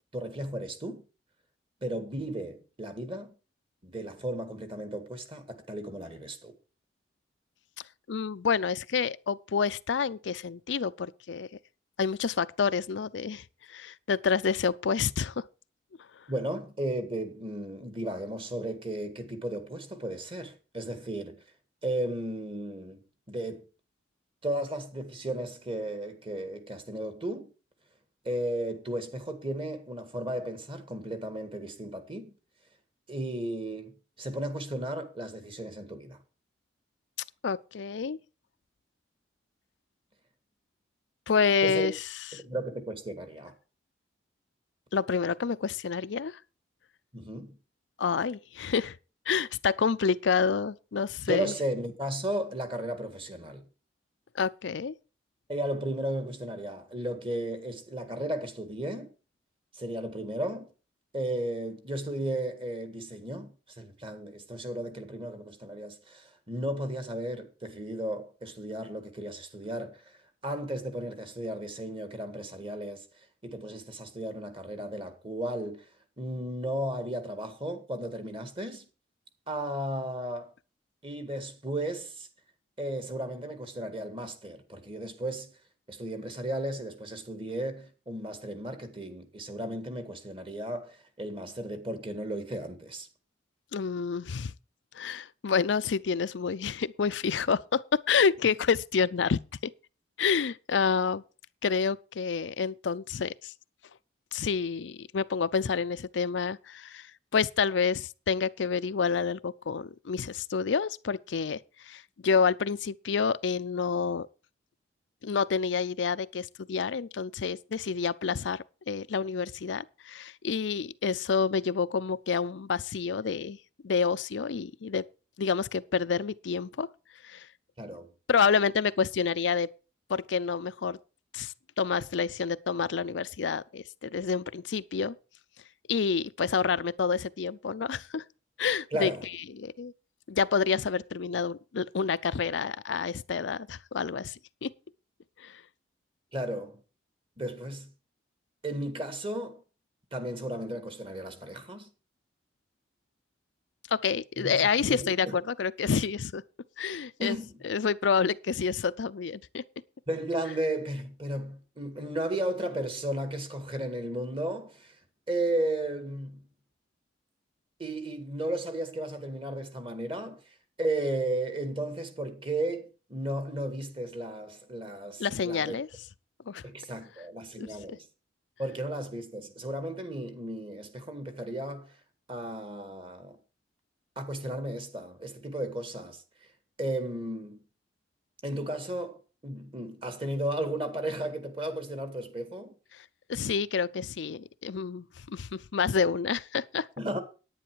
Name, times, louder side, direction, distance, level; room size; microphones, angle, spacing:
voice 1, 0.1-1.0 1.8-3.3 3.8-6.5 16.3-21.4 21.8-23.6 24.4-27.5 28.2-32.3 33.1-36.2 41.6-41.9 42.4-43.5 47.1-47.6 51.3-53.6 55.5-59.1 59.7-60.7 61.1-70.0 70.4-73.0 73.4-75.8 76.2-78.9 79.5-80.5 81.0-82.3 82.8-85.5 85.9-93.1 127.8-128.1 138.9-139.3 146.3-146.8 147.4-147.9 148.6-149.6 150.1-151.9 154.4-154.5 154.9-155.3 157.2-157.6 160.1-164.9 165.3-166.4 167.8-170.4 170.8-175.8 176.6-178.1 178.6-181.9 182.3-183.4 184.2-186.2 186.8-187.6 188.4-192.7 197.0-197.2, right 1 dB, 30° right, 1.9 m, -34 dB
voice 2, 8.1-11.5 12.0-13.4 13.7-15.4 37.4-38.2 41.3-42.0 44.9-46.3 48.0-49.0 49.3-51.5 54.4-54.9 93.7-94.5 94.9-99.7 100.2-101.2 101.6-103.5 104.3-107.1 107.3-111.6 111.9-114.3 115.2-123.6 123.8-125.1 125.4-126.9 127.2-127.5 128.3-129.7 130.1-131.0 131.3-135.1 135.9-138.2 138.6-139.1 139.6-139.9 140.3-144.7 145.4-145.6 153.9-156.4 156.8-157.4 157.6-159.6 175.2-175.9 176.5-176.6 177.6-178.0 193.3-196.9, left 6 dB, 80° left, 0.5 m, -28 dB
10.0 x 9.5 x 4.6 m
head